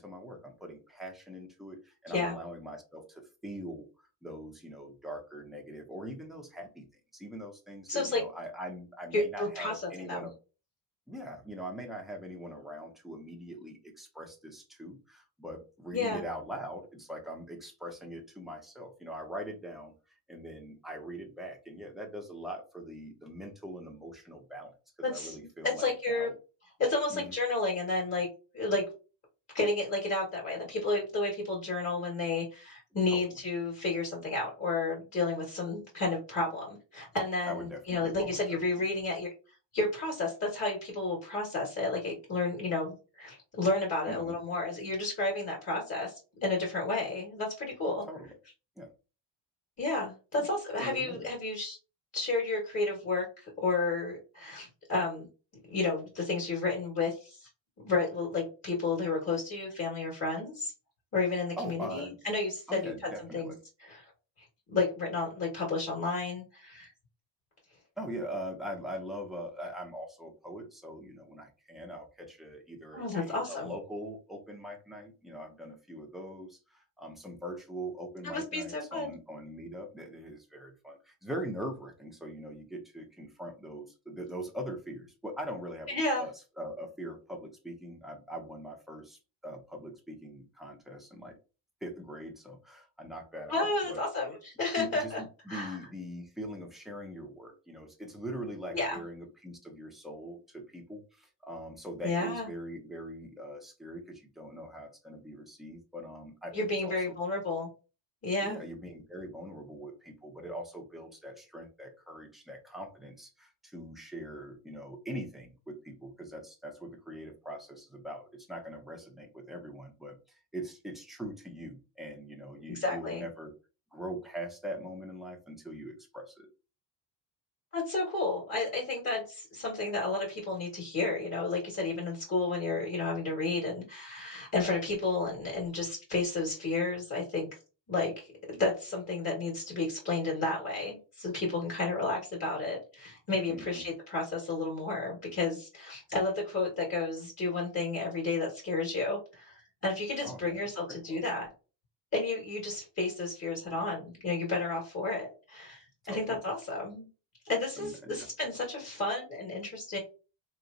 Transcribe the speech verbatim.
to my work. I'm putting passion into it, and I'm Yeah. allowing myself to feel those, you know, darker, negative, or even those happy things, even those things So that, it's you know, like I I I you're may not you're have processing anyone them. yeah, you know, I may not have anyone around to immediately express this to, but reading it Yeah. out loud, it's like I'm expressing it to myself. You know, I write it down and then I read it back. And yeah, that does a lot for the the mental and emotional balance because I That's really feel it's like like you're now. it's almost like Mhm. journaling and then, like like, getting it like, it out that way, the people the way people journal when they need Totally. to figure something out or dealing with some kind of problem. And I would then, you know, definitely like you call it said, you're therapy. rereading it, you're you're process that's how people will process it, like, it learn you know, learn about it a Mhm. little more, is you're describing that process in a different way. That's pretty cool. Totally. Yeah. Yeah, that's awesome. It Have really you is. have you sh shared your creative work or, um, you know, the things you've written with right l like, people who are close to you, family or friends, or even in the Oh, uh, community? I know you oh said yeah, you've had some things, definitely. like, written on like, published online. Oh yeah, uh, I I love. Uh, I, I'm also a poet, so you know when I can, I'll catch a, either Oh, that's a, a awesome. local open mic night. You know, I've done a few of those. Um, some virtual open That mic must be so nights fun. on on Meetup. That that is very fun. It's very nerve wracking. So you know you get to confront those th- those other fears. Well, I don't really have a, a, Yeah. s- a- a fear of public speaking. I, I won my first uh, public speaking contest in like fifth grade, so I knocked that out. Oh, that's But awesome. you just the the feeling of sharing your work, you know, it's it's literally like Yeah. bearing a piece of your soul to people. Um, so that is Yeah. very, very uh, scary because you don't know how it's going to be received. But um, I You're think it's being very also vulnerable. Yeah. yeah, you're being very vulnerable with people, but it also builds that strength, that courage, that confidence to share, you know, anything with people because that's that's what the creative process is about. It's not going to resonate with everyone, but it's it's true to you, and you know, you you'll Exactly. never grow past that moment in life until you express it. That's so cool. I I think that's something that a lot of people need to hear, you know, like you said, even in school when you're, you know, having to read and in front of people and and just face those fears, I think, like, that's something that needs to be explained in that way so people can kinda relax about it, maybe Hmm. appreciate the process a little more because I love the quote that goes, "Do one thing every day that scares you." And if you can just Oh bring yeah, that's a yourself to great do quote. that, and you you just face those fears head on, you know, you're better off for it. I think Totally. that's awesome. And this And, is and this has been such a fun and interesting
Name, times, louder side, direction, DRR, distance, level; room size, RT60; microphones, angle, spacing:
voice 1, 0.0-6.9 7.1-10.3 11.1-19.9 20.3-26.3 27.1-27.3 33.1-33.3 37.5-38.7 44.1-44.4 48.1-48.4 48.8-48.9 50.4-50.5 50.8-51.3 61.6-62.2 62.7-63.6 68.0-91.4 91.8-94.0 94.8-107.0 108.4-123.5 123.9-126.5 143.5-143.8 150.2-151.2 156.0-156.4 157.8-158.3, equal, ahead, 1 dB, 0.8 m, -42 dB
voice 2, 7.9-8.2 9.1-10.3 15.9-16.2 25.0-26.3 26.8-28.3 28.5-28.9 29.5-39.3 39.7-48.0 49.8-51.8 52.1-55.3 55.7-57.5 57.8-60.7 61.1-62.9 63.3-63.5 63.8-64.1 64.7-66.9 72.9-73.8 78.2-79.1 85.9-86.3 93.5-95.2 95.5-95.7 98.7-99.0 102.0-102.5 106.5-107.7 108.2-108.6 122.7-123.3 127.7-137.5 137.9-151.5 152.1-157.1 157.4-160.0, left 3 dB, 35° left, -2 dB, 1.7 m, -32 dB
3.1 x 3.1 x 2.6 m, 0.32 s
cardioid pair, 105°, 43 cm